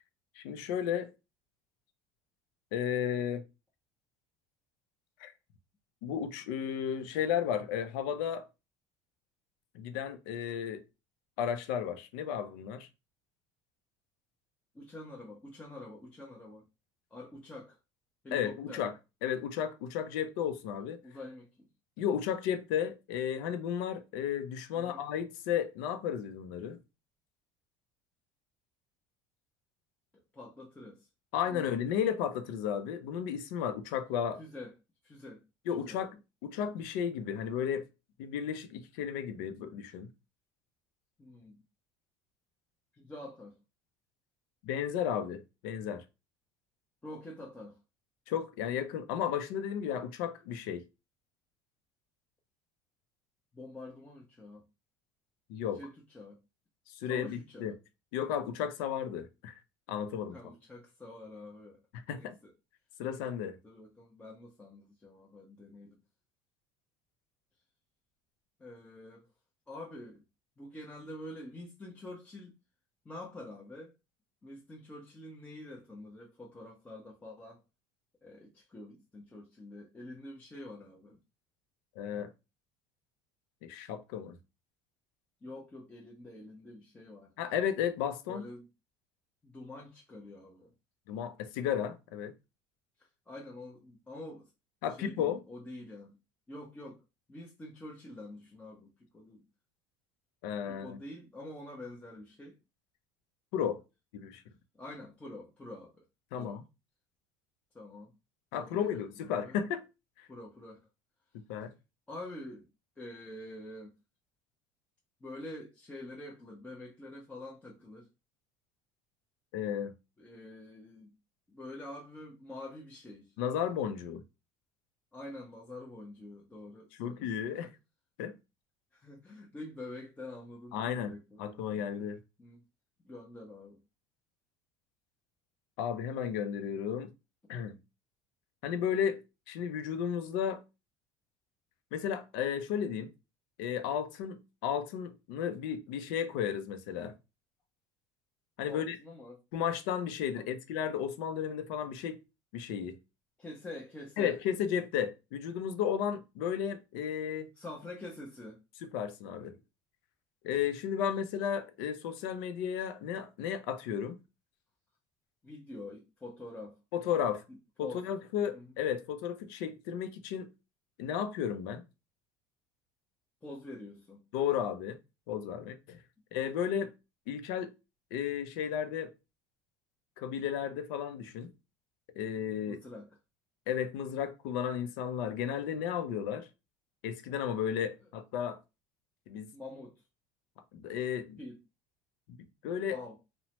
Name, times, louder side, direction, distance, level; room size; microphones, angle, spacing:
voice 1, 0.4-1.1 2.7-3.4 5.2-5.3 6.0-8.4 9.7-10.8 11.4-12.9 18.3-18.9 19.2-21.0 22.0-26.8 31.3-34.4 35.7-37.9 38.2-40.1 44.6-46.0 48.3-50.8 55.5-55.8 56.9-57.7 58.1-59.5 59.9-60.4 61.9-62.3 63.0-63.6 82.0-82.3 83.6-84.3 87.4-88.5 91.1-92.3 94.8-95.4 100.4-101.0 103.5-103.8 104.1-104.4 106.3-106.6 108.5-109.9 110.2-110.3 111.5-111.7 119.5-119.9 123.4-124.2 127.0-127.7 128.2-128.3 130.7-132.2 135.8-137.1 137.5-137.8 138.6-139.2 139.5-140.6 141.9-143.1 143.6-147.1 148.6-149.0 149.5-152.2 152.5-153.0 154.2-157.5 158.9-159.6 160.4-164.2 166.9-167.4 167.8-170.5 171.0-171.8 174.3-175.0 175.3-176.0 176.3-176.9 177.3-177.7 178.1-179.1 180.2-181.5 182.2-182.8 183.7-186.5 187.0-188.6 189.3-189.5 190.7-191.4 192.6-193.0, left 8 dB, 85° left, 0.5 m, -33 dB
voice 2, 14.7-16.6 17.1-17.8 18.2-18.8 21.0-21.7 24.7-25.0 30.1-31.1 31.5-31.8 34.4-34.7 35.0-35.4 35.8-36.0 41.2-41.6 42.9-43.5 47.0-47.8 53.5-54.6 55.7-56.4 57.1-57.7 60.3-61.8 62.1-62.5 63.6-66.0 68.6-69.3 69.7-70.2 70.6-72.5 73.0-73.9 74.4-77.6 78.2-81.2 85.4-87.3 88.3-88.6 89.4-90.7 93.0-94.5 95.0-96.1 96.5-97.0 97.3-99.5 100.7-102.6 104.7-106.0 106.3-106.6 107.7-108.1 108.5-109.6 110.3-110.8 112.1-112.7 113.0-113.9 115.2-118.1 120.2-121.1 121.5-123.4 125.1-127.3 127.6-127.7 128.9-131.7 132.4-132.6 133.0-133.8 148.7-149.4 150.4-150.5 153.4-154.4 157.6-158.6 165.4-166.8 167.8-168.0 168.5-168.7 173.4-174.2 182.6-183.1 189.5-190.0 191.4-191.6 192.9-193.2, left 1 dB, 10° left, 0.5 m, -47 dB
3.0 x 2.1 x 2.8 m
cardioid pair, 155°, 11 cm